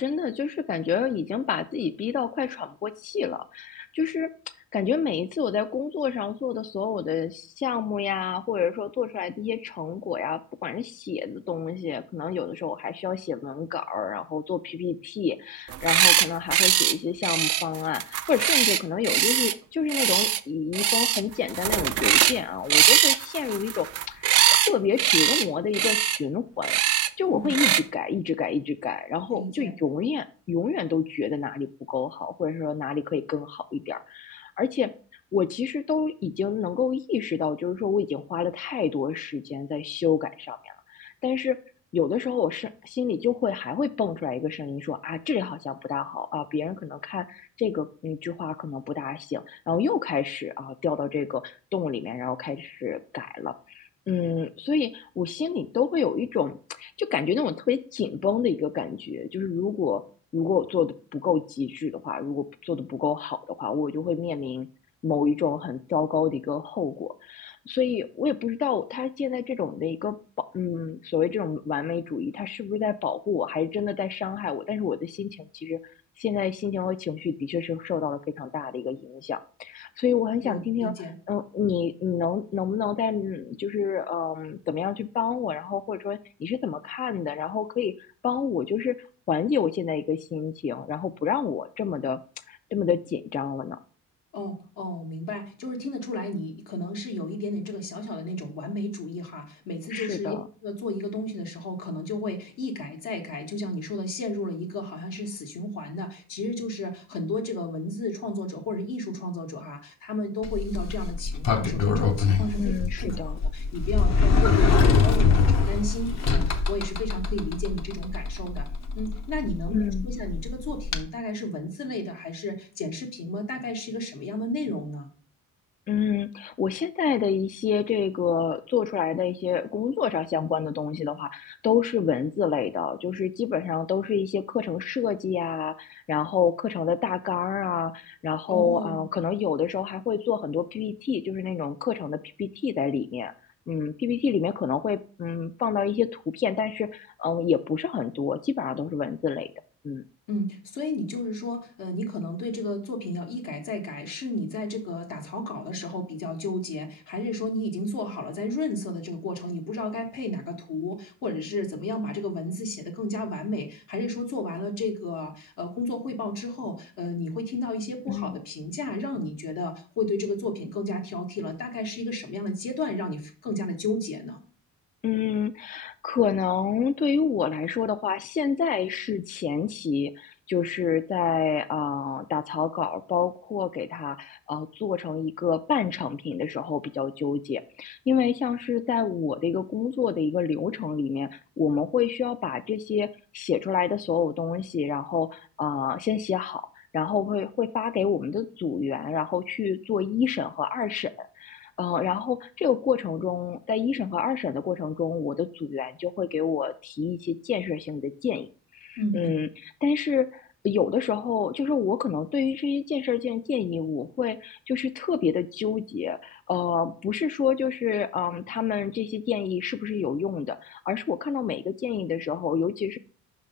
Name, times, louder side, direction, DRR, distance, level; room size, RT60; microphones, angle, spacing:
voice 1, 0.0-4.3 4.7-34.9 35.3-41.6 41.9-60.0 60.3-64.7 65.0-75.8 76.2-80.9 81.3-87.9 88.2-89.0 89.3-92.2 92.5-93.8 99.9-100.4 112.6-113.4 114.6-115.5 119.7-120.1 125.9-143.3 143.7-149.5 149.8-150.0 168.1-168.4 175.0-208.5 208.8-223.0, left 7 dB, 30° left, 12 dB, 0.3 m, -28 dB
sound 1, 15.7-16.3 16.5-16.9 17.2-19.5 19.9-20.4 20.7-21.2 21.5-22.4 22.7-24.7 25.0-25.4 25.7-26.2 26.6-27.1 27.5-27.8, right 11 dB, 55° right, 0.5 m, -21 dB
voice 2, 29.3-29.7 80.4-81.1 94.3-100.4 100.6-112.7 113.0-113.2 113.5-115.3 115.7-118.6 118.9-125.1 138.5-139.0 150.3-174.4 209.0-209.3, left 2 dB, 85° left, 2 dB, 1.5 m, -32 dB
Sliding door, 110.4-121.0, left 4 dB, 60° left, 0.9 m, -24 dB
5.6 x 3.8 x 5.4 m, 0.39 s
cardioid pair, 90°, 30 cm